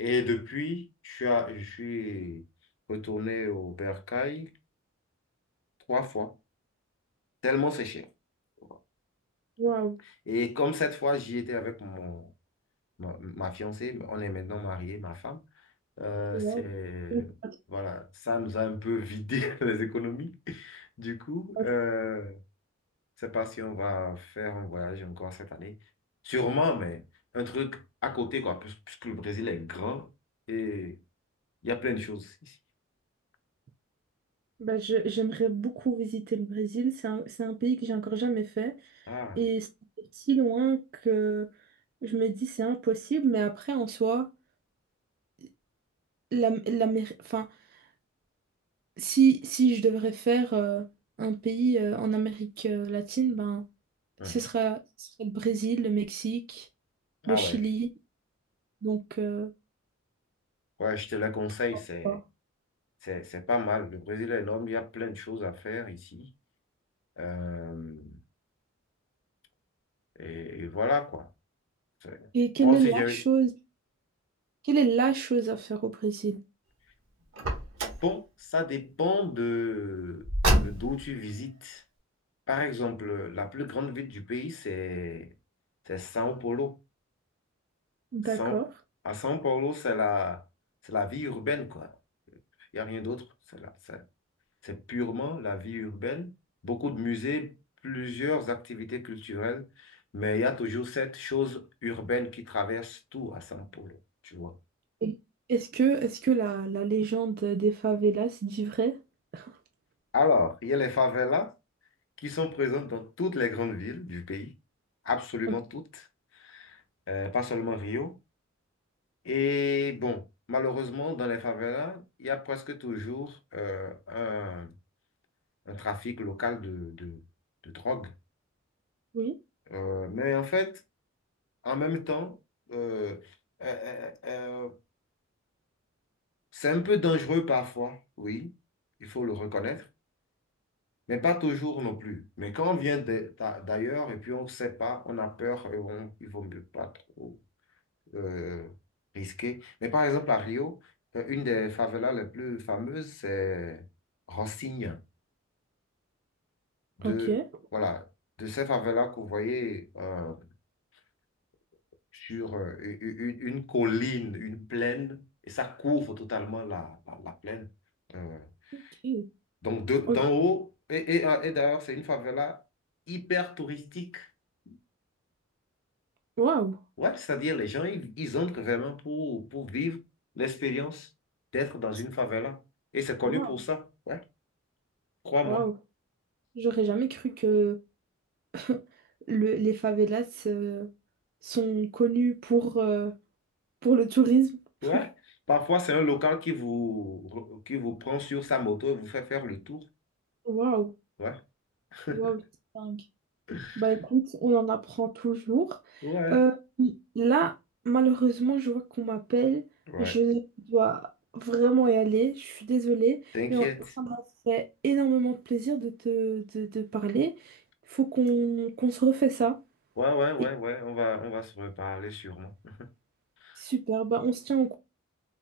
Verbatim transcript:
Et depuis, je suis, à- je suis retourné au Bercail trois fois, tellement c'est cher. Wow. Et comme cette fois, j'y étais avec mon, ma, ma fiancée, on est maintenant mariés, ma femme, euh, Wow. c'est, voilà, ça nous a un peu vidé les économies. Du coup, euh, je sais pas si on va faire un voyage encore cette année. Sûrement, mais un truc à côté, quoi, pus- puisque le Brésil est grand et il y a plein de choses ici. Bah, je- j'aimerais beaucoup visiter le Brésil. C'est un, c'est un pays que j'ai encore jamais fait. Ah, Et c'est si loin que je me dis c'est impossible. Mais après, en soi, la, l'Amérique, enfin, si, si je devrais faire euh, un pays euh, en Amérique euh, latine, ben, ce mhm. sera, ce serait le Brésil, le Mexique, le Ah ouais. Chili. Donc, euh, Ouais, je te le conseille, c'est, voilà. c'est, c'est pas mal. Le Brésil est énorme, il y a plein de choses à faire ici. Euh, et, et voilà, quoi. C'est- Et Moi quelle est aussi, la j'ai... chose, quelle est la chose à faire au Brésil? Bon, ça dépend de, de d'où tu visites. Par exemple, la plus grande ville du pays, c'est c'est São Paulo. São- D'accord. à São Paulo, c'est la, c'est la vie urbaine, quoi. Il n'y a rien d'autre. C'est la- c'est c'est purement la vie urbaine. Beaucoup de musées, plusieurs activités culturelles, mais il y a toujours cette chose urbaine qui traverse tout à São Paulo, tu vois. Et Est-ce que, est-ce que la, la légende des favelas dit vrai? Alors, il y a les favelas qui sont présentes dans toutes les grandes villes du pays, absolument Ok. toutes, euh, pas seulement Rio. Et bon, malheureusement, dans les favelas, il y a presque toujours euh, un, un trafic local de, de, de drogue. Oui. Euh, mais en fait, en même temps, euh, euh, euh, euh, c'est un peu dangereux parfois, oui, il faut le reconnaître, mais pas toujours non plus. Mais quand on vient de- d'a- d'ailleurs et puis on ne sait pas, on a peur et on, il vaut mieux pas trop euh, risqué. Mais par exemple, à Rio, euh, une des favelas les plus fameuses, c'est Rocinha. Ok. De, voilà, de ces favelas que vous voyez euh, sur euh, une, une colline, une plaine, et ça couvre totalement la, la, la plaine. Euh, Ok. donc, de- Ok. d'en haut, et, et, euh, et d'ailleurs, c'est une favela hyper touristique. Waouh. Ouais, c'est-à-dire les gens, ils, ils entrent vraiment pour, pour vivre l'expérience d'être dans une favela. Et c'est connu pour Waouh. ça. Ouais, crois-moi. Waouh. J'aurais jamais cru que le- les favelas euh, sont connus pour, euh, pour le tourisme. Ouais. Parfois, c'est un local qui vous, qui vous prend sur sa moto et vous fait faire le tour. Waouh. Ouais. Waouh, c'est dingue. Bah écoute, on en apprend toujours. Ouais. Euh, Là, malheureusement, je vois qu'on m'appelle. Ouais. Je dois vraiment y aller. Je suis désolée. Mais on- ça T'inquiète. m'a fait énormément de plaisir de te de, de parler. Il faut qu'on qu'on se refait ça. Ouais, ouais, ouais, Et ouais. On va, on va se reparler sûrement. super, bah on se tient au courant.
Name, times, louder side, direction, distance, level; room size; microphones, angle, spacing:
voice 1, 0.0-2.4 2.9-4.5 5.9-6.3 7.4-8.1 10.3-12.3 13.0-15.4 16.0-17.3 17.7-22.4 23.2-25.7 26.2-27.0 27.3-30.1 30.5-31.0 31.6-32.5 39.1-39.4 54.2-54.4 57.2-57.6 60.8-62.2 63.0-66.3 67.2-68.2 70.2-71.3 72.0-72.3 72.6-73.2 78.0-78.3 78.5-80.3 80.5-81.8 82.5-85.3 85.9-86.8 88.4-88.6 89.0-90.4 90.8-91.9 92.7-93.3 93.5-94.0 94.6-96.3 96.6-97.5 97.8-103.9 104.2-104.5 110.1-111.5 112.2-114.5 115.1-116.1 116.4-116.8 117.1-118.2 119.2-124.7 125.7-127.2 127.6-128.1 129.7-130.8 131.6-132.4 132.7-133.3 133.6-134.8 136.5-138.5 139.0-139.9 141.1-147.4 148.1-148.7 149.1-150.8 151.1-153.8 154.3-155.0 157.0-157.4 157.7-158.0 158.4-160.4 162.1-167.7 168.1-168.5 168.8-168.9 169.6-172.6 173.1-174.3 177.0-180.0 180.4-181.1 181.5-182.6 182.9-184.2 185.2-185.7 194.8-195.1 195.5-199.8 201.2-201.4 201.9-202.3 203.5-203.8 206.0-206.4 209.9-210.2 213.3-213.8 220.0-222.8 223.4-223.6, left 4 dB, 70° left, 0.6 m, -31 dB
voice 2, 9.6-10.0 16.3-16.7 17.1-17.6 21.6-21.7 34.6-38.7 39.4-39.7 40.2-41.5 42.0-44.3 46.3-47.5 49.0-50.9 51.2-53.6 54.2-56.7 57.3-57.9 58.8-59.5 62.0-62.2 72.3-73.5 74.6-76.4 88.1-88.7 105.0-105.2 105.5-109.0 109.3-109.5 129.1-129.4 157.0-157.5 168.7-169.3 170.1-170.2 176.4-176.8 183.3-183.5 185.5-185.7 186.6-187.8 188.5-188.8 189.3-190.9 191.4-193.1 193.8-194.5 200.5-200.9 202.1-202.4 202.7-203.0 203.8-207.5 207.9-209.6 210.0-210.4 210.7-211.0 211.3-213.7 214.0-217.6 217.9-219.6 223.6-224.8, right 5 dB, 45° right, 0.3 m, -27 dB
Car, 77.3-78.1 80.2-81.1, right 1 dB, 80° right, 1.1 m, -27 dB
3.9 x 2.2 x 2.3 m
head